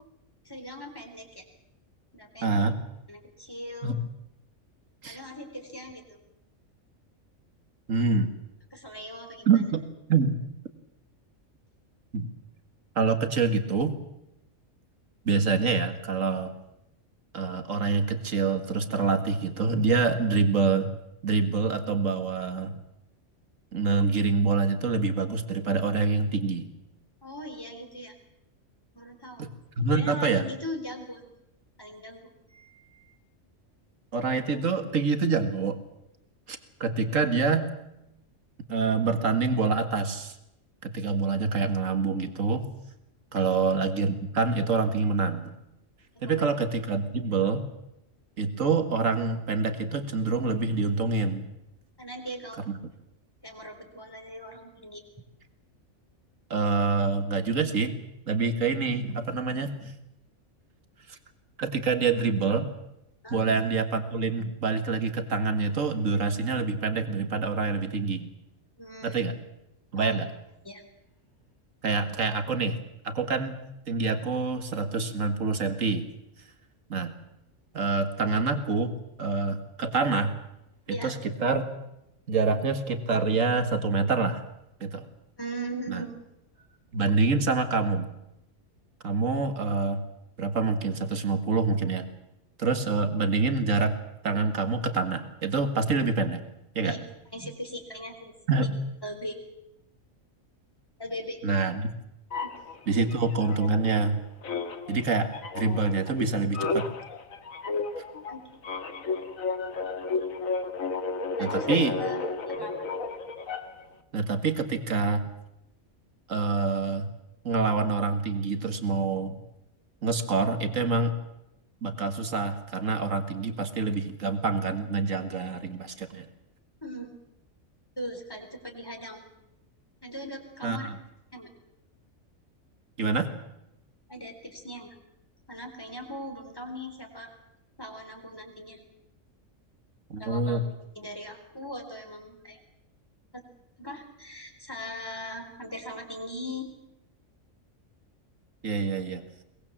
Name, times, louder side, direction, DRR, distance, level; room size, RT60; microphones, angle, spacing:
voice 1, 0.4-1.4 2.1-2.6 3.1-3.9 5.1-6.2 8.7-9.6 27.2-28.1 28.9-29.5 29.9-31.3 31.8-33.2 43.3-43.6 46.2-46.4 52.0-52.6 53.4-55.0 63.2-63.4 68.8-69.2 69.9-70.2 70.6-70.8 80.9-81.2 85.4-86.1 86.6-86.7 96.8-97.0 97.3-98.3 98.6-98.7 99.0-99.4 101.0-101.4 102.4-102.6 108.3-108.4 111.4-112.2 112.5-112.9 126.8-127.1 128.0-129.2 130.0-130.9 131.3-131.5 134.1-135.0 135.5-137.3 137.8-138.8 140.2-140.6 141.0-142.6 143.3-143.4 143.8-146.7, equal, 15° left, 4 dB, 3.8 m, -39 dB
voice 2, 2.4-2.8 3.8-4.0 5.0-5.2 7.9-8.3 9.5-9.8 10.1-10.4 12.1-12.3 13.0-14.0 15.3-16.5 17.3-20.9 21.2-22.8 23.7-26.7 29.4-29.5 29.8-30.5 34.1-35.8 36.5-37.7 38.7-40.3 40.8-42.7 43.3-45.5 46.2-47.7 48.4-51.5 52.7-52.8 56.5-58.0 58.3-59.9 61.1-61.2 61.6-62.7 63.3-68.3 69.0-69.3 69.9-70.3 71.8-73.6 73.9-76.0 76.9-77.1 77.7-80.3 80.9-81.7 82.3-84.4 84.8-85.1 85.9-86.0 86.9-88.1 89.0-90.0 90.4-92.1 92.6-94.0 94.2-96.4 96.8-97.0 98.5-98.7 101.4-101.9 102.9-104.2 104.9-105.3 105.5-106.9 111.4-112.0 114.1-115.3 116.3-117.1 117.4-119.4 120.0-121.1 121.8-126.3 130.6-131.0 133.0-133.3 140.1-140.6 148.6-149.3, right 4 dB, 75° right, 8 dB, 2.2 m, -26 dB
sound 1, 102.3-104.1 104.4-113.9, left 3 dB, 85° left, 1.9 m, -33 dB
23.0 x 21.0 x 7.4 m, 0.85 s
omnidirectional pair, 1.4 m